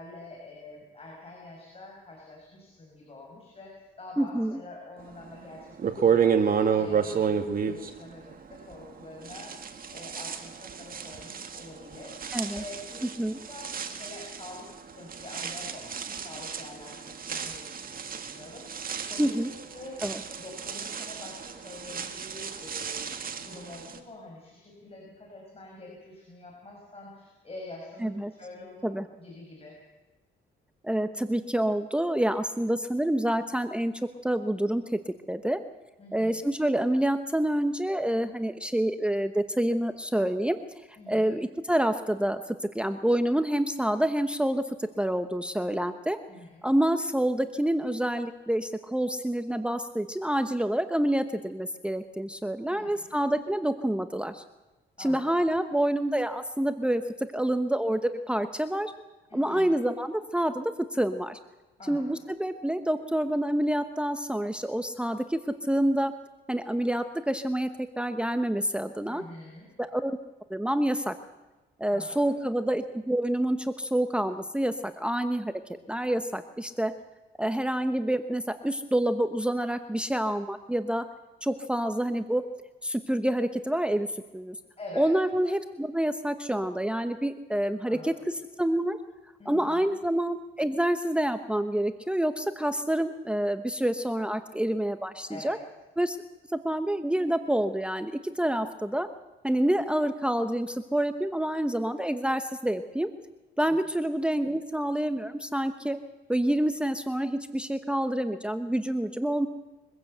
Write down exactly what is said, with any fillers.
eee, erken yaşta karşılaşmışsın gibi olmuş ve daha Hı bazı hı. şeyler olmadan da gerçekten Recording in mono, eee, rustling of leaves. senaryoda sorduklarına, eee, aslında sebep olmuş olabilir. Evet. Eee, Hı peki hı. burada mesela sağlıklısın, bir ameliyat olmuşsun, sağlık değerlendirmesini geçtiğini düşünüyorum. Hı hı. Peki bu, Evet. eee, doktorun sana başta söylediği, eee, durum oldu mu? Hani, şu şekilde dikkat etmen gerekiyor, şunu yapmazsan, eee, ya, sonucu Evet, şöyle olur tabii. gibi gibi. Eee, tabii ki oldu. Ya, aslında sanırım zaten en çok da bu durum tetikledi. Hı Eee, hı. şimdi şöyle, ameliyattan önce, eee, hani, şey, eee, detayını söyleyeyim. Hı hı. Eee, iki tarafta da fıtık, yani boynumun hem sağda hem solda fıtıklar olduğu söylendi Hı hı. ama soldakinin özellikle, işte, kol sinirine bastığı için acil olarak ameliyat edilmesi gerektiğini söylediler ve Hımm. sağdakine dokunmadılar. Şimdi Anladım. hâlâ boynumda ya, aslında böyle fıtık alındı, orada bir parça var Hı ama hı. aynı zamanda sağda da fıtığım var. Şimdi bu Anladım. sebeple doktor bana ameliyattan sonra, işte, o sağdaki fıtığın da, hani, ameliyatlık aşamaya tekrar gelmemesi Hı adına, hı. işte, ağır kaldırmam yasak. Eee, soğuk Anladım. havada, işte, boynumun çok soğuk alması yasak, ani hareketler yasak. İşte, eee, herhangi bir mesela üst dolaba uzanarak bir şey almak ya da çok fazla, hani, bu süpürge hareketi var ya, evi süpürürüz. Evet. Onlar falan hepsi bana yasak şu anda. Yani bir, emm, hareket Anladım. kısıtım var Hı ama hı. aynı zamanda egzersiz de yapmam gerekiyor. Yoksa kaslarım, eee, bir süre sonra artık erimeye başlayacak. Evet. Böyle saçma sapan bir girdap oldu yani. İki tarafta da, hani, ne ağır kaldırayım, spor yapayım ama aynı zamanda egzersiz de yapayım. Ben bir türlü bu dengeyi sağlayamıyorum. Sanki böyle yirmi sene sonra hiçbir şey kaldıramayacağım, gücüm mücüm olm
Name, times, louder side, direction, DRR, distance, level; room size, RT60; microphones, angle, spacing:
voice 1, 0.0-9.6 9.9-12.2 12.5-13.0 13.5-20.0 20.3-29.8 36.0-36.4 41.0-41.3 46.3-46.7 52.7-53.1 55.0-55.3 59.3-59.8 61.8-62.1 69.1-69.7 71.9-72.3 84.8-85.1 87.9-88.1 89.4-89.9 95.3-95.6 103.6-103.8, left 2 dB, 30° left, -1 dB, 6.6 m, -46 dB
voice 2, 4.2-4.6 12.3-12.6 13.2-13.4 19.2-19.5 20.0-20.2 28.0-28.3 28.8-29.1 30.8-33.9 34.2-35.6 36.1-40.6 41.1-46.2 46.6-54.4 55.0-58.9 59.3-61.4 61.9-66.1 66.5-69.2 69.8-70.2 70.5-71.1 71.8-75.5 75.9-76.9 77.4-81.0 81.4-82.4 82.8-84.1 84.3-84.6 85.0-89.0 89.5-95.6 96.0-96.2 96.5-99.1 99.4-103.1 103.6-106.0 106.3-109.5, right 1 dB, 5° right, 9 dB, 1.1 m, -27 dB
sound 1, 5.3-5.4 5.8-8.9 9.2-24.0, right 7 dB, 45° right, 2.1 m, -31 dB
24.0 x 15.5 x 8.0 m, 1.2 s
cardioid pair, 90°, 20 cm